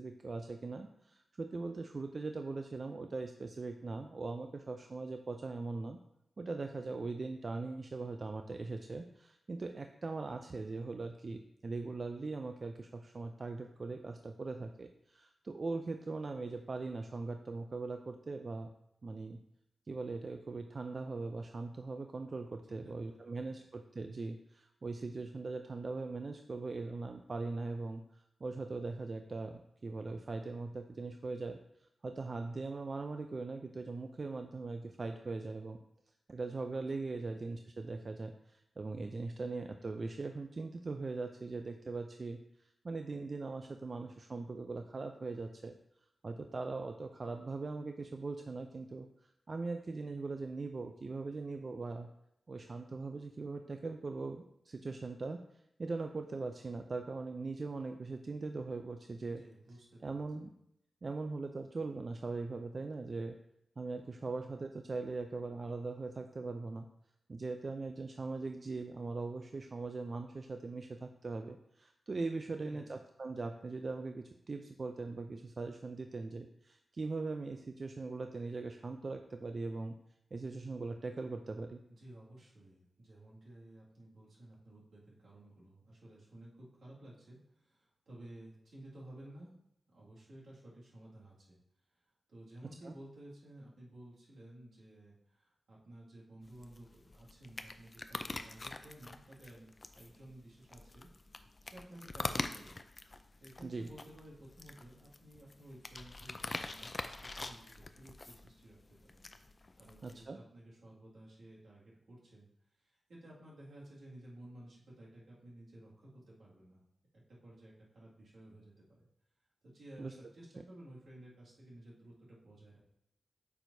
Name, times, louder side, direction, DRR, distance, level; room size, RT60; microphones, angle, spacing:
voice 1, 0.0-6.0 6.4-18.7 19.0-19.4 19.9-31.6 32.0-35.8 36.3-45.7 46.2-52.1 52.5-55.4 55.8-59.4 60.0-60.5 61.0-63.4 63.8-66.9 67.3-80.0 80.3-81.8 92.8-92.9 103.6-103.9 110.0-110.4 120.0-120.1, right 3 dB, 50° right, 5 dB, 0.4 m, -40 dB
voice 2, 22.7-23.6 37.0-37.2 59.3-60.2 64.2-64.3 72.6-72.9 81.9-89.5 89.9-91.6 91.9-92.0 92.3-101.1 101.7-102.8 103.4-108.8 109.0-109.2 109.8-112.5 112.8-116.8 117.3-119.1 119.6-122.8, right 1 dB, 80° right, -6 dB, 2.1 m, -54 dB
sound 1, 96.4-110.2, left 2 dB, 40° left, 0.4 m, -45 dB
8.4 x 4.6 x 2.7 m, 0.78 s
cardioid pair, 70°, 0 cm